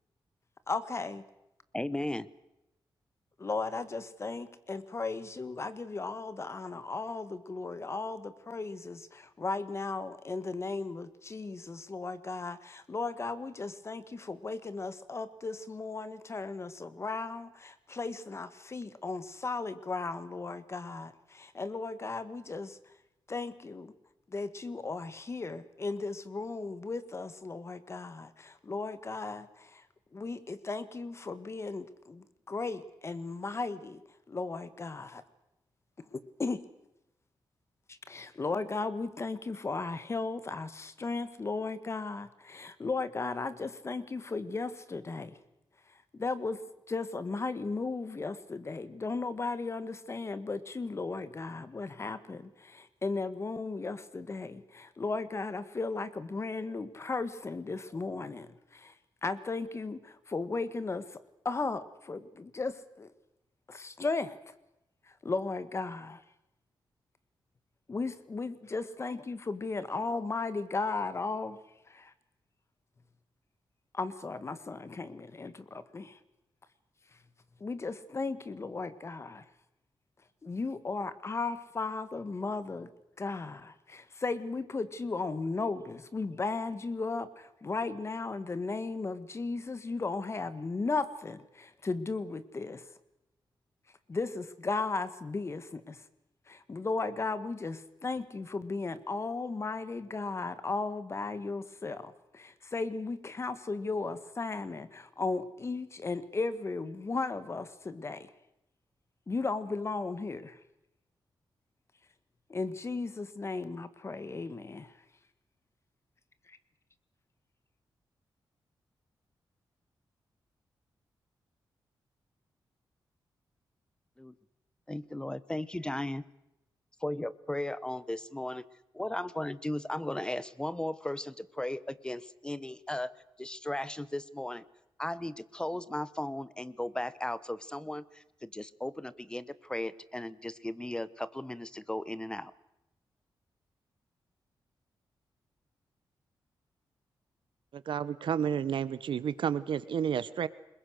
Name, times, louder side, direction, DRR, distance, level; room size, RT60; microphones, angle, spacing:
voice 1, 0.7-1.2 3.4-22.8 23.3-23.9 24.3-29.8 30.1-34.0 34.3-35.2 36.1-36.6 37.9-45.4 46.1-46.6 46.9-58.9 59.2-61.2 61.4-63.1 63.7-64.4 65.1-66.2 67.9-71.6 71.9-72.1 73.9-76.2 77.6-79.4 80.4-82.9 83.2-92.8 94.1-96.0 96.5-108.3 109.3-110.6 112.5-114.9, left 3 dB, 35° left, 13 dB, 1.7 m, -36 dB
voice 2, 1.7-2.3 124.2-124.3 124.9-126.2 127.0-128.6 128.9-133.1 133.4-134.6 135.0-142.5, left 1 dB, 10° left, 17 dB, 1.0 m, -36 dB
voice 3, 147.7-150.5, right 8 dB, 75° right, 17 dB, 0.9 m, -31 dB
29.5 x 21.5 x 6.6 m, 0.89 s
wide cardioid pair, 120°, 8 cm